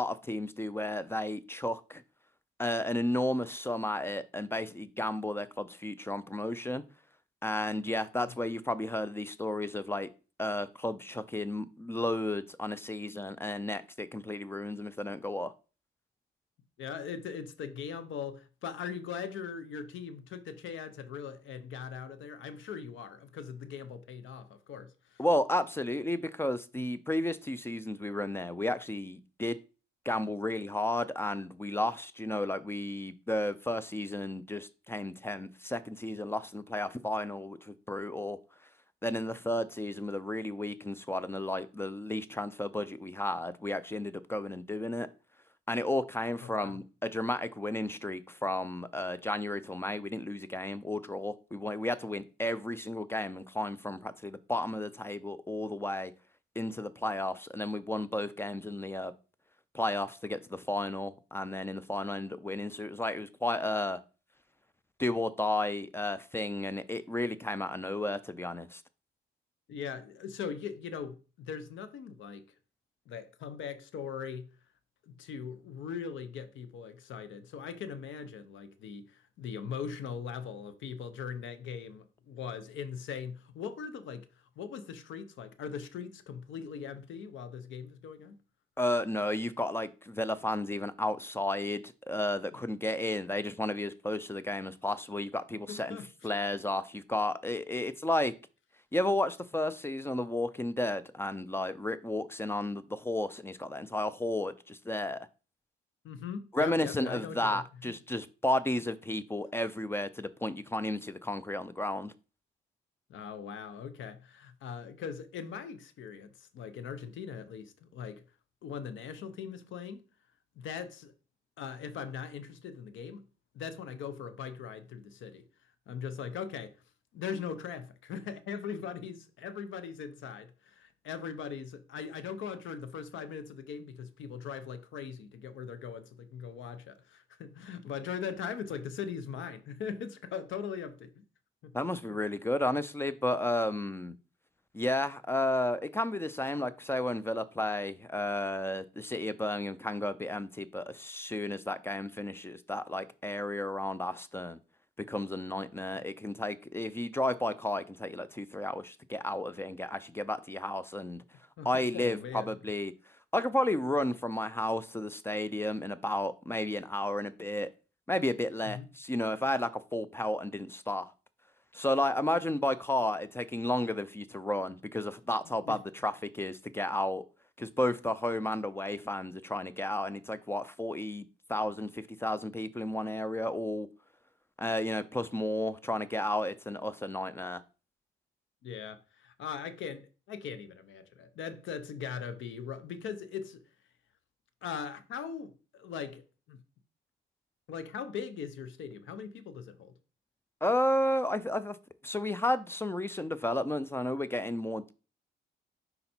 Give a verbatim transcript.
a lot of teams do, where they chuck uh, an enormous sum at it and basically gamble their club's future on promotion. And yeah, that's where you've probably heard of these stories of like uh, clubs chucking loads on a season and next it completely ruins them if they don't go up. Yeah, it's it's the gamble. But are you glad your your team took the chance and really and got out of there? I'm sure you are, because the gamble paid off, of course. Well, absolutely, because the previous two seasons we were in there, we actually did gamble really hard and we lost. You know, like we the first season just came tenth, second season lost in the playoff final, which was brutal. Then in the third season, with a really weakened squad and the like the least transfer budget we had, we actually ended up going and doing it. And it all came from a dramatic winning streak from uh, January till May. We didn't lose a game or draw. We won, we had to win every single game and climb from practically the bottom of the table all the way into the playoffs. And then we won both games in the uh, playoffs to get to the final. And then in the final, ended up winning. So it was like, it was quite a do or die uh, thing. And it really came out of nowhere, to be honest. Yeah. So, you, you know, there's nothing like that comeback story to really get people excited. So I can imagine like the the emotional level of people during that game was insane. What were the like what was the streets like? Are the streets completely empty while this game is going on? Uh no, you've got like Villa fans even outside uh that couldn't get in. They just want to be as close to the game as possible. You've got people setting flares off. You've got it, it's like, you ever watch the first season of The Walking Dead and like Rick walks in on the, the horse and he's got that entire horde just there? Mm-hmm. Reminiscent yeah, yeah, of that, just just bodies of people everywhere to the point you can't even see the concrete on the ground. Oh, wow. Okay. Because uh, in my experience, like in Argentina at least, like when the national team is playing, that's, uh, if I'm not interested in the game, that's when I go for a bike ride through the city. I'm just like, okay, there's no traffic. everybody's everybody's inside. Everybody's. I, I don't go out during the first five minutes of the game because people drive like crazy to get where they're going so they can go watch it. But during that time, it's like the city is mine. It's totally empty. That must be really good, honestly. But um, yeah, uh, it can be the same. Like say when Villa play, uh, the city of Birmingham can go a bit empty, but as soon as that game finishes, that like area around Aston becomes a nightmare. It can take, if you drive by car, it can take you like two, three hours just to get out of it and get actually get back to your house. And I live oh, probably, I could probably run from my house to the stadium in about maybe an hour and a bit, maybe a bit less, you know, if I had like a full pelt and didn't stop. So like, imagine by car, it taking longer than for you to run because of that's how bad the traffic is to get out. Because both the home and away fans are trying to get out. And it's like, what, forty thousand, fifty thousand people in one area, all Uh, you know, plus more trying to get out. It's an utter nightmare. Yeah, uh, I can't. I can't even imagine it. That that's gotta be rough because it's. Uh, how like, like how big is your stadium? How many people does it hold? Uh, I, I so we had some recent developments. I know we're getting more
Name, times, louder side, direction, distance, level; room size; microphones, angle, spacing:
voice 1, 0.0-2.0 2.6-6.8 7.4-10.1 10.4-15.5 25.2-29.6 30.1-38.4 39.0-45.1 45.7-56.1 56.6-59.1 59.7-64.0 65.0-68.8 88.8-96.0 96.2-98.3 98.9-105.3 106.5-112.1 141.7-144.1 144.7-154.6 155.1-161.2 161.6-162.9 163.3-167.7 168.1-171.1 171.7-177.2 177.6-183.9 184.6-187.6 200.6-201.8 202.0-204.9, left 1 dB, 10° left, 0.4 m, -33 dB
voice 2, 16.8-25.2 26.8-26.9 46.4-46.8 69.7-72.5 73.1-74.5 75.1-84.3 84.6-88.4 95.7-96.1 106.0-108.0 113.1-118.2 118.6-120.0 120.6-121.1 121.6-123.3 123.5-125.4 125.9-126.7 127.1-141.2 141.6-141.7 142.1-142.2 161.6-162.5 168.6-168.9 175.7-175.8 188.6-193.6 194.6-196.2 196.5-196.6 197.7-199.9, left 7 dB, 75° left, 0.8 m, -40 dB
5.5 x 4.0 x 4.3 m
cardioid pair, 90°, 20 cm